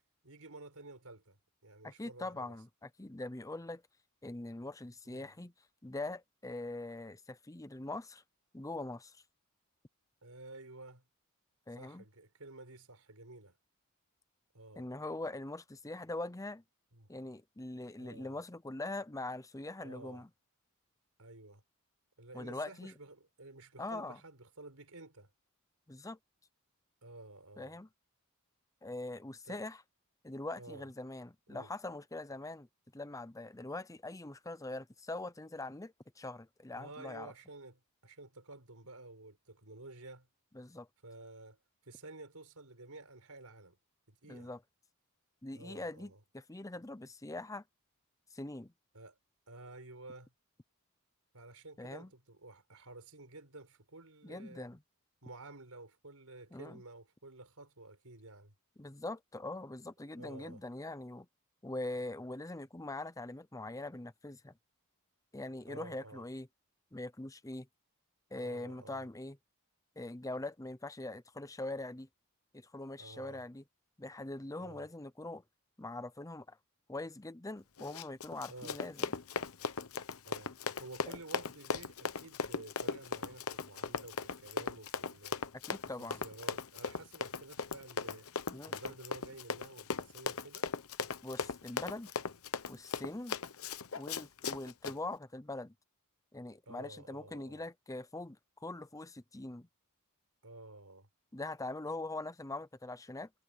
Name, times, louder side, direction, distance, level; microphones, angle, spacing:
voice 1, 0.2-2.6 5.0-5.3 10.2-11.0 11.7-13.6 14.5-14.9 16.9-17.1 18.0-18.4 19.8-20.2 21.2-21.6 22.2-25.3 27.0-27.8 29.4-29.6 30.6-30.9 31.5-31.7 36.8-40.3 41.0-43.8 44.1-44.5 45.5-46.2 48.9-49.2 49.5-50.3 51.3-54.7 55.2-58.5 60.2-60.6 65.7-66.2 68.4-69.1 73.0-73.4 74.6-74.9 78.5-78.8 80.2-80.5 80.8-85.4 85.8-88.3 88.7-90.7 96.7-97.7 100.4-101.1, right 2 dB, 75° right, 5.0 m, -52 dB
voice 2, 1.8-3.8 4.2-5.5 5.8-8.2 8.5-9.2 11.7-12.0 14.8-16.6 17.1-20.3 22.3-22.9 23.8-24.2 25.9-26.2 27.6-27.9 28.8-29.8 30.2-32.7 32.9-37.3 40.5-40.9 44.3-44.6 45.4-47.6 48.3-48.7 51.8-52.1 54.2-54.8 56.5-56.8 58.8-61.3 61.6-64.5 65.3-66.5 66.9-67.7 68.3-69.4 70.0-72.1 72.5-73.6 74.0-75.4 75.8-76.6 76.9-79.1 81.0-81.1 85.7-86.2 88.5-88.8 91.2-92.1 92.7-93.4 93.9-95.7 96.3-99.7 101.3-103.3, left 2 dB, 15° left, 0.7 m, -42 dB
Run, 77.8-95.0, left 5 dB, 70° left, 1.0 m, -38 dB
head